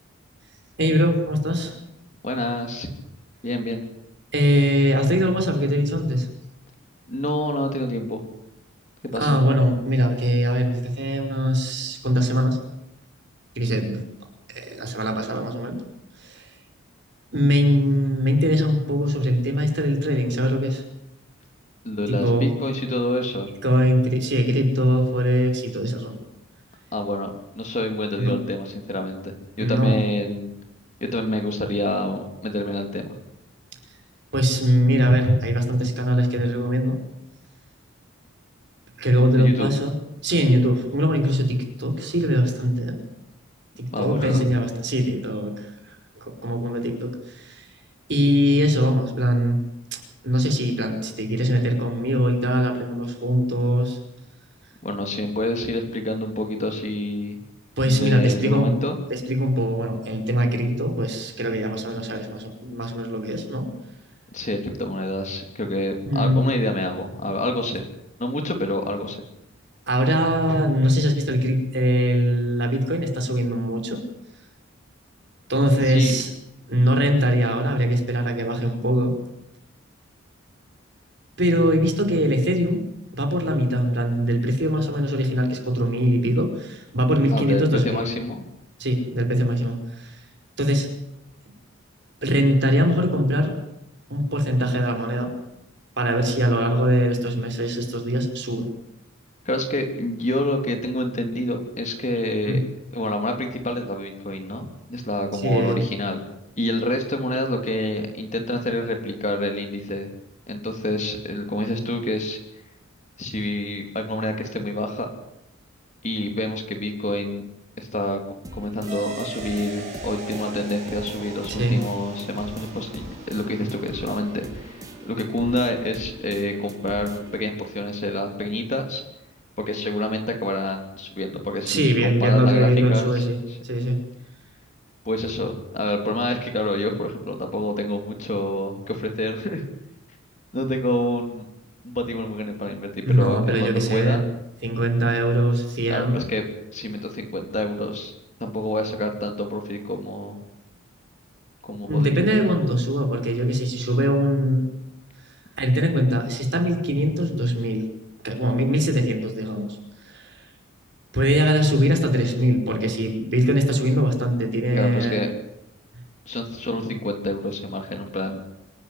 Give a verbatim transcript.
Hey, bro, ¿cómo estás? Buenas, bien, bien. Eh, ¿has leído el WhatsApp que te he dicho antes? No, no tengo tiempo. ¿Qué Ah, pasa? bueno, mira, que a ver, desde hace unas cuantas semanas, yo qué sé, eh, la semana pasada más o menos, me, in- me interesa un poco sobre el tema este del trading, ¿sabes lo que es? Lo de las Tipo, bitcoins y todo eso. Bitcoin, cri- sí, cripto, Forex y todo eso, ¿no? Ah, bueno, no soy muy dentro del tema, sinceramente. Yo No, también, yo también me gustaría meterme en el tema. pues mira, a ver, hay bastantes canales que les recomiendo, que luego te En los YouTube. paso. Sí, en YouTube, luego incluso TikTok sirve bastante, ¿eh? Ah, TikTok te enseña bueno. bastante, sí, TikTok, co- como come TikTok. Y eso, vamos, plan, no sé si, plan, si te quieres meter conmigo y tal, aprendemos juntos. Bueno, si me puedes ir explicando un poquito así Pues mira, te de, de explico, momento. te explico un poco, bueno, el tema de cripto, pues creo que ya más o menos sabes más o, más o menos lo que es, ¿no? Sí, de criptomonedas. Creo que al- una idea me Mm, hago. A- Algo sé. No mucho, pero algo sé. ahora, no sé si has visto el, crip- el- la Bitcoin, está subiendo mucho. Sí, Entonces, no rentaría ahora, habría que esperar a que baje un poco. Pero he visto que el Ethereum va por la mitad, en plan, del precio más o menos original, que es cuatro mil y pico, va por mil al del quinientos dos precio mil. máximo. Sí, del precio máximo. Entonces, rentaría mejor comprar un porcentaje de la moneda para ver si a lo largo de estos meses, estos días, sube. Claro, es que yo lo que tengo entendido es que, Mm. bueno, la moneda principal es la Bitcoin, ¿no? Es la Sí, como lo eh, original. Y el resto de monedas lo que intentan hacer es replicar el índice. Entonces, el, como dices tú, que es si hay una moneda que esté muy baja y vemos que Bitcoin está co- comenzando a subir o tiene una tendencia a subir los sí, últimos semanas, meses, pues y- es lo que dices tú, que solamente lo que cunda es eh, comprar pequeñas porciones de las pequeñitas, porque seguramente acabarán subiendo, porque si, sí, si bien, comparas viendo las que Bitcoin sube, gráficas, sí, sí, sí. pues eso. A ver, el problema es que, claro, yo, por ejemplo, tampoco tengo mucho que ofrecer, no tengo un, un patrimonio muy grande para invertir, pero No, en pero yo qué cuanto pueda, sé, cincuenta euros, claro, pero es cien. que si meto cincuenta euros, tampoco voy a sacar tanto profit como, como Depende de podría. cuánto suba, porque yo qué sé, si sube un... A ver, ten en cuenta, si está a mil quinientos, dos mil, que- bueno, mil setecientos digamos, puede llegar a subir hasta tres mil porque si Bitcoin está subiendo bastante, Claro, pero es que tiene... son solo cincuenta euros en margen, en plan.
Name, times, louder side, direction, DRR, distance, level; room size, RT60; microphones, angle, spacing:
voice 1, 0.8-1.7 4.3-6.3 9.1-12.6 13.6-14.0 14.5-15.8 16.2-16.5 17.3-20.8 22.2-22.5 23.6-26.2 28.2-28.3 29.6-30.0 34.3-37.0 39.0-40.0 40.2-43.0 43.8-45.7 46.2-47.7 48.1-49.6 50.2-54.0 57.8-58.7 59.1-63.7 66.1-66.5 69.9-74.0 75.5-76.3 76.7-79.2 81.4-82.8 83.1-88.1 88.8-90.2 90.6-90.9 92.2-93.5 94.1-95.3 96.0-98.7 102.5-102.6 105.4-105.8 121.5-121.8 131.7-133.4 133.6-134.0 143.1-144.2 144.6-146.2 151.9-154.6 155.6-157.8 158.2-159.7 160.0-160.4 161.1-165.2, equal, 55° right, 4 dB, 5.2 m, -21 dB
voice 2, 2.2-2.9 3.4-3.8 7.1-8.2 9.0-9.4 21.8-23.5 26.9-30.6 31.0-33.1 39.3-39.7 43.9-44.4 54.8-57.4 57.8-59.0 64.3-67.8 68.2-69.2 75.8-76.2 87.3-88.5 99.4-102.6 102.9-106.2 106.6-110.1 110.5-112.4 113.2-115.1 116.0-117.5 117.8-118.2 118.5-129.0 129.6-133.6 135.0-139.6 140.5-141.5 141.8-144.2 145.9-146.4 146.7-148.1 148.4-150.4 151.6-152.3 164.7-165.3 166.2-168.4, left 1 dB, 35° left, 5 dB, 3.4 m, -27 dB
sound 1, 118.4-127.4, right 1 dB, 15° right, 2.7 m, -41 dB
sound 2, 118.9-127.9, right 3 dB, 35° right, 7.4 m, -41 dB
26.5 x 12.5 x 9.6 m, 0.84 s
head